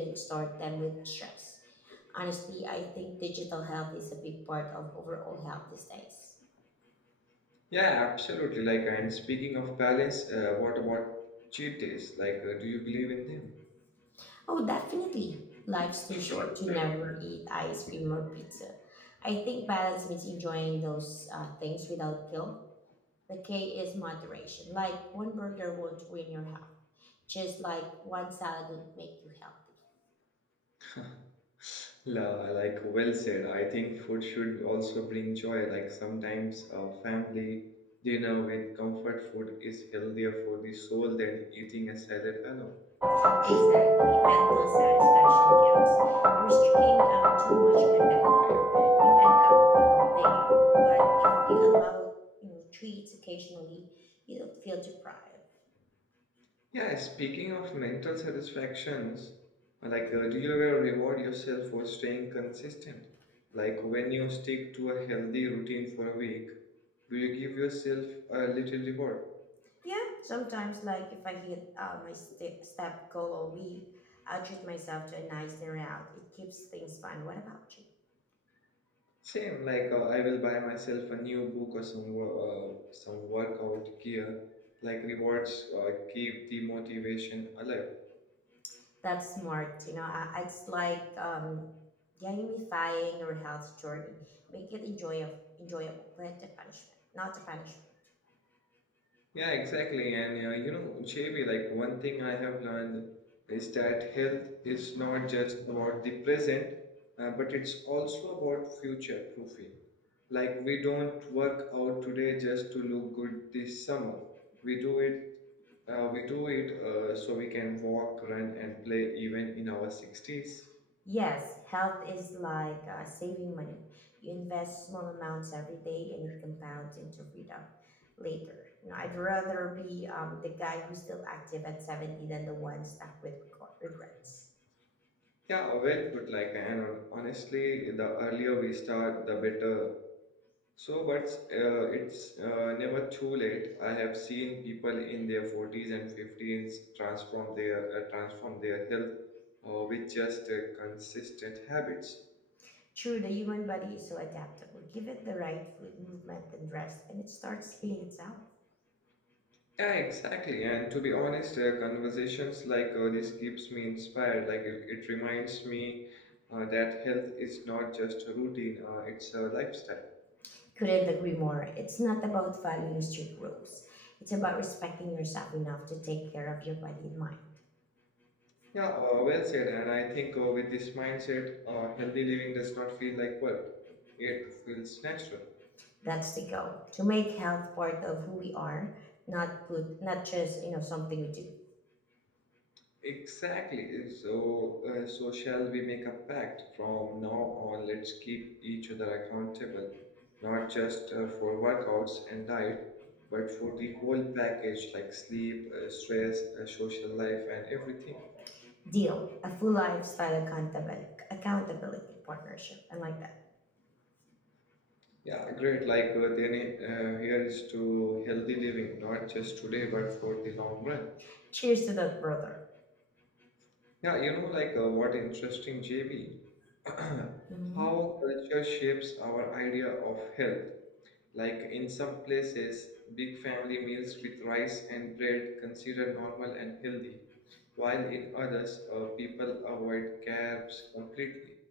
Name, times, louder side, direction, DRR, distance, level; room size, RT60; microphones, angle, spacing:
voice 1, 0.0-6.3 14.2-22.5 23.3-26.6 27.0-29.5 43.1-50.5 50.8-52.1 52.4-53.8 54.3-55.4 69.8-73.8 74.3-77.6 88.6-91.6 92.2-94.2 94.5-95.3 95.6-96.8 97.1-97.7 121.1-127.6 128.2-133.3 133.6-134.4 152.6-158.4 170.4-177.4 185.8-191.5 203.9-204.0 208.1-211.0 211.3-213.3 221.2-222.6 227.5-227.9 234.2-234.3, equal, 10° left, 0 dB, 1.0 m, -37 dB
voice 2, 7.7-11.1 11.5-13.5 16.1-16.9 30.8-31.2 31.6-37.6 38.0-42.7 43.4-43.6 56.7-59.3 59.8-63.0 63.5-66.5 67.1-69.2 79.2-84.4 84.8-87.9 99.3-103.1 103.5-106.7 107.2-109.7 110.3-114.2 114.6-115.2 115.9-120.6 135.5-140.0 140.8-149.1 149.6-152.2 159.8-170.0 178.7-183.7 184.2-185.4 193.0-199.9 200.4-202.8 203.3-208.2 215.2-221.1 224.0-226.4 226.8-227.3 227.7-230.7 231.3-237.2 237.8-241.5, left 2 dB, 65° left, 5 dB, 0.8 m, -34 dB
sound 1, 43.0-51.8, equal, 10° right, 0.3 m, -21 dB
12.0 x 4.6 x 4.0 m, 0.91 s
head